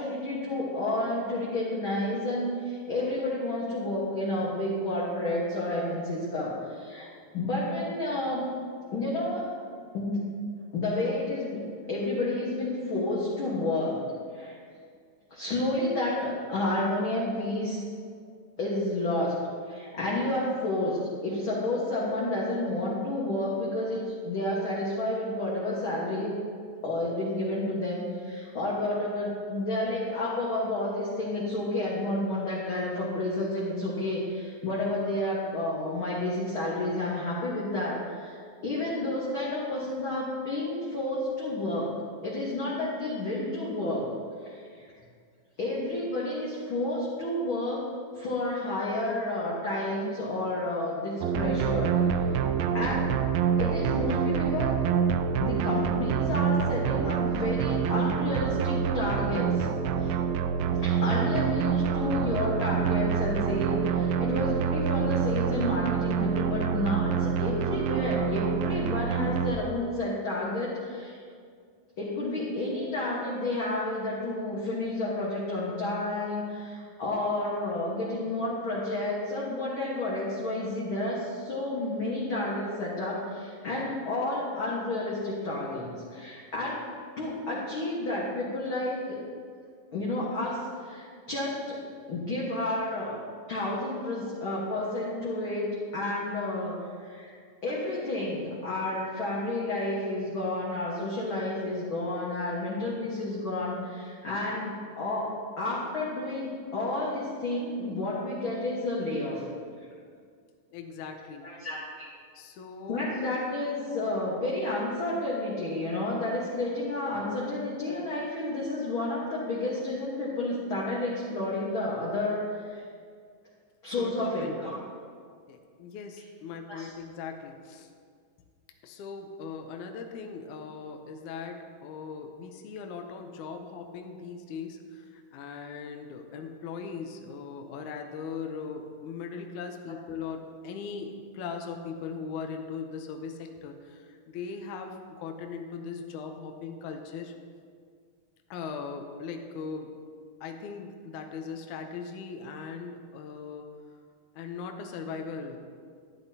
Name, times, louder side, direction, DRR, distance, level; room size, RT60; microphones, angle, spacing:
voice 1, 0.0-7.1 7.3-8.5 8.9-9.5 9.9-10.3 10.7-11.6 11.9-14.0 14.3-14.6 15.3-17.8 18.6-19.4 19.7-26.4 26.8-38.4 38.6-41.9 42.2-44.1 44.4-44.9 45.6-47.8 48.1-52.4 52.7-53.2 53.6-54.7 55.4-59.7 60.0-60.1 60.8-71.2 72.0-86.8 87.2-89.2 89.9-91.8 92.1-93.2 93.5-97.4 97.6-105.3 105.6-109.4 111.4-112.1 112.9-122.8 123.8-124.8 126.7-126.9, left 2 dB, 50° left, -7 dB, 1.6 m, -30 dB
sound 1, 51.2-69.6, right 7 dB, 85° right, 2.3 m, -27 dB
voice 2, 110.7-111.5 112.4-113.1 123.9-124.6 125.5-127.9 128.8-147.4 148.5-149.9 150.4-153.7 154.4-155.6, left 5 dB, 80° left, 4 dB, 1.8 m, -39 dB
12.5 x 11.0 x 2.8 m, 2.1 s
omnidirectional pair, 4.2 m